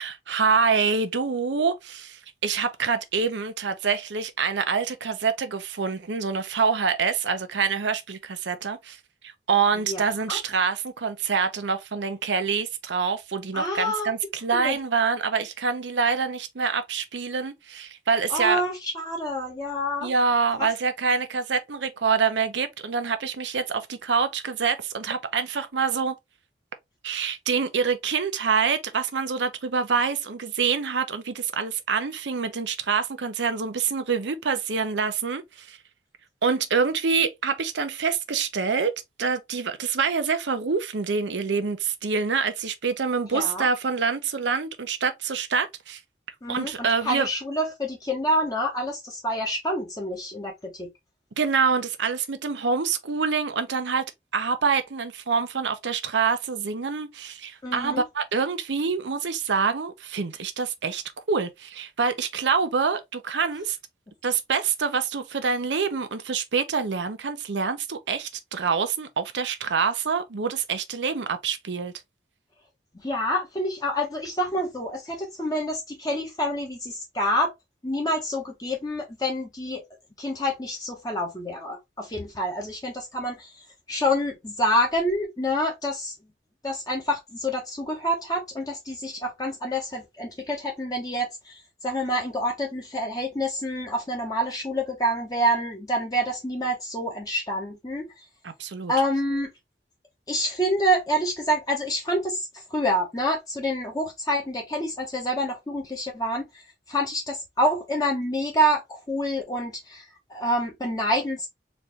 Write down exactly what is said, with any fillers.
Hi, du. Ich habe gerade eben tatsächlich eine alte Kassette gefunden, so eine V H S, also keine Hörspielkassette. Und Ja. da sind Straßenkonzerte noch von den Kellys drauf, wo die noch ganz, Ah, ganz wie cool. klein waren. Aber ich kann die leider nicht mehr abspielen, weil es ja, Oh, schade. Ja. ja, weil es Was? ja keine Kassettenrekorder mehr gibt. Und dann habe ich mich jetzt auf die Couch gesetzt und habe einfach mal so denen ihre Kindheit, was man so darüber weiß und gesehen hat und wie das alles anfing mit den Straßenkonzernen, so ein bisschen Revue passieren lassen. Und irgendwie habe ich dann festgestellt, da die, das war ja sehr verrufen, denen ihr Lebensstil, ne, als sie später mit dem Bus da Ja. von Land zu Land und Stadt zu Stadt Mhm. und Und äh, keine wir Schule für die Kinder, ne? Alles, das war ja schon ziemlich in der Kritik. Genau, und das alles mit dem Homeschooling und dann halt arbeiten in Form von auf der Straße singen. Aber Mhm. irgendwie muss ich sagen, finde ich das echt cool. Weil ich glaube, du kannst das Beste, was du für dein Leben und für später lernen kannst, lernst du echt draußen auf der Straße, wo das echte Leben abspielt. Ja, finde ich auch. Also ich sag mal so, es hätte zumindest die Kelly Family, wie sie es gab, niemals so gegeben, wenn die Kindheit nicht so verlaufen wäre. Auf jeden Fall. Also ich finde, das kann man schon sagen, ne, dass das einfach so dazugehört hat und dass die sich auch ganz anders entwickelt hätten, wenn die jetzt, sagen wir mal, in geordneten Verhältnissen auf eine normale Schule gegangen wären, dann wäre das niemals so entstanden. Absolut. Ähm, Ich finde, ehrlich gesagt, also ich fand es früher, ne, zu den Hochzeiten der Kellys, als wir selber noch Jugendliche waren, fand ich das auch immer mega cool und ähm, beneidenswert,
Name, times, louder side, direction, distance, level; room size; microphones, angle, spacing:
voice 1, 0.0-9.0 9.2-18.6 20.0-26.2 27.0-35.8 36.4-38.9 39.2-46.0 46.5-47.3 51.4-54.0 54.3-61.0 61.3-63.8 64.2-71.9 98.4-98.9, right 5 dB, 80° right, 0.7 m, -26 dB
voice 2, 13.5-14.1 14.5-14.8 18.3-20.1 20.6-20.7 43.3-43.7 46.4-50.9 57.6-58.0 73.0-77.5 77.8-79.8 80.2-86.1 86.6-98.1 98.9-99.5 100.3-106.5 106.9-111.5, equal, 20° left, 0.8 m, -27 dB
4.2 x 2.6 x 3.2 m
head